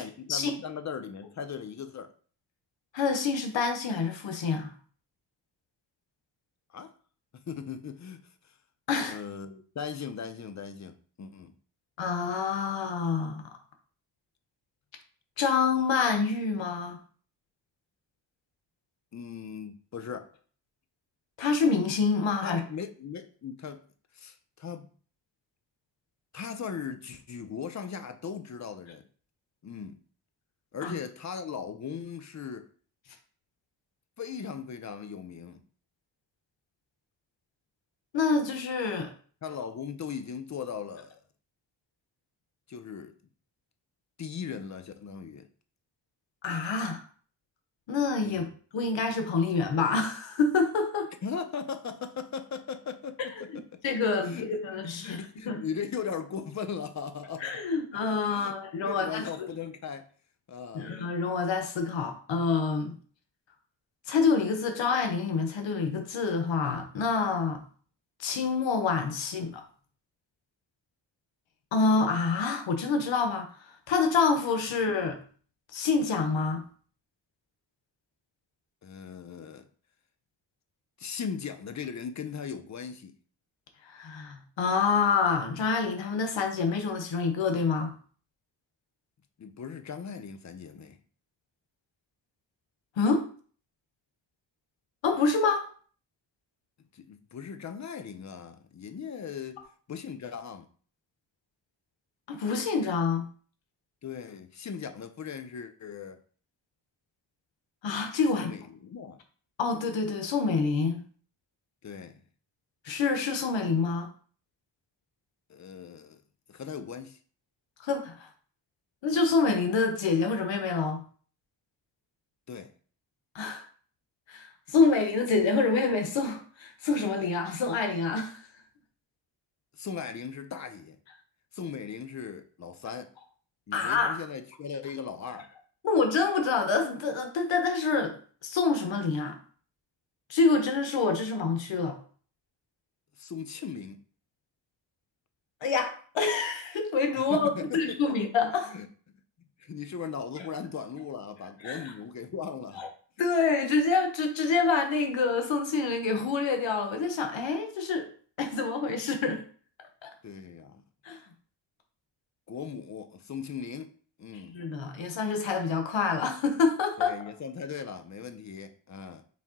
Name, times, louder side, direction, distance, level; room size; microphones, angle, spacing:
voice 1, 0.0-2.1 6.7-6.9 7.5-8.5 8.9-11.5 19.1-20.3 22.4-23.8 24.1-24.9 26.3-29.0 29.6-30.0 30.7-32.7 34.2-35.6 39.4-41.2 42.7-43.1 44.2-45.5 48.2-48.5 51.2-53.8 54.2-54.5 55.0-57.6 58.3-58.6 58.8-60.1 60.5-60.9 78.8-79.7 81.0-83.1 89.4-91.0 96.9-99.6 99.9-100.7 104.0-106.2 108.3-109.2 111.8-112.2 115.5-116.2 116.5-117.2 122.5-122.7 129.7-131.0 131.5-133.1 133.7-135.5 143.2-144.0 147.3-148.2 148.7-148.9 149.4-152.8 160.2-160.8 162.5-163.9 164.2-164.6 167.0-169.2, left 7 dB, 40° left, 0.6 m, -38 dB
voice 2, 2.9-4.7 8.9-9.2 12.0-13.5 15.4-17.0 21.4-22.6 30.8-30.9 38.1-39.1 46.4-47.0 47.9-48.5 48.7-51.1 53.8-55.2 55.5-55.6 57.4-59.5 60.7-62.9 64.1-67.6 68.2-69.6 71.7-73.5 73.9-75.2 75.7-76.6 83.9-87.9 93.0-93.3 95.0-95.7 102.3-103.3 107.8-108.5 109.6-111.0 112.8-114.1 117.8-118.3 119.0-121.0 123.3-123.6 124.3-128.4 133.7-134.2 135.8-138.2 138.4-139.4 140.3-142.0 145.6-148.7 151.6-151.9 152.8-152.9 153.2-158.1 158.4-159.4 160.0-160.1 161.0-161.2 164.5-167.1, left 4 dB, 90° left, 0.8 m, -27 dB
4.1 x 2.7 x 3.6 m
cardioid pair, 70°, 44 cm